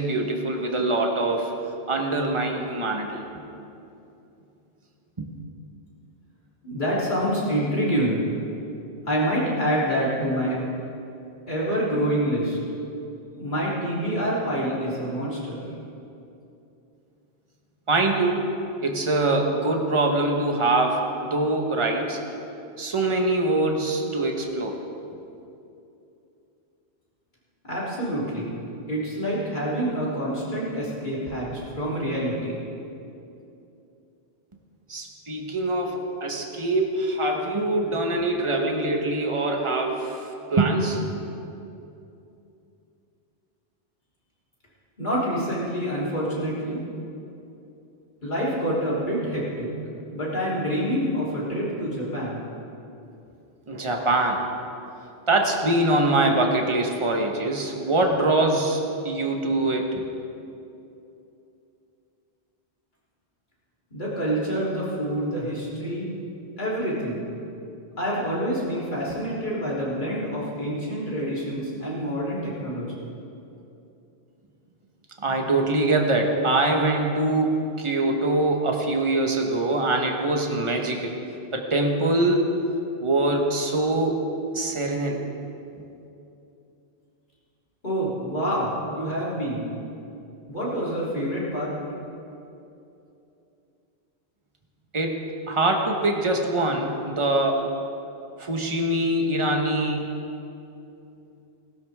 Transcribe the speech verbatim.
beautiful with a lot of underlying humanity. That sounds intriguing. I might add that to my ever growing list. My T B R pile is a monster. Mine too. It's a good problem to have, though, right? So many words to explore. Absolutely. It's like having a constant escape hatch from reality. Speaking of escape, have you done any traveling lately or have plans? Not recently, unfortunately. Life got a bit hectic, but I am dreaming of a trip to Japan. Japan. That's been on my bucket list for ages. What draws you to it? The culture, the food, the history, everything. I've always been fascinated by the blend of ancient traditions and modern technology. I totally get that. I went to Kyoto a few years ago and it was magical. The temple were so serene. Oh, wow, you have been. What was your favorite part? It hard to pick just one. The Fushimi Irani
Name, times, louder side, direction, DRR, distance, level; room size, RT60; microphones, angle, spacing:
voice 1, 0.0-1.6 1.9-3.3 5.2-5.3 17.9-18.5 18.8-22.2 22.8-24.8 34.9-41.1 53.7-54.4 55.3-60.0 75.2-81.1 81.5-82.4 83.0-84.2 84.5-85.3 94.9-95.2 95.5-97.7 98.4-100.2, right 2 dB, 30° right, 2 dB, 1.3 m, -23 dB
voice 2, 6.6-8.3 9.1-10.6 11.5-12.6 13.3-15.6 27.6-28.5 28.9-32.5 45.0-46.8 48.2-49.7 50.0-52.4 63.9-66.1 66.6-67.3 68.0-73.0 87.8-89.6 90.5-91.7, equal, 45° left, -7 dB, 3.7 m, -27 dB
20.0 x 12.5 x 3.6 m, 2.8 s
omnidirectional pair, 1.1 m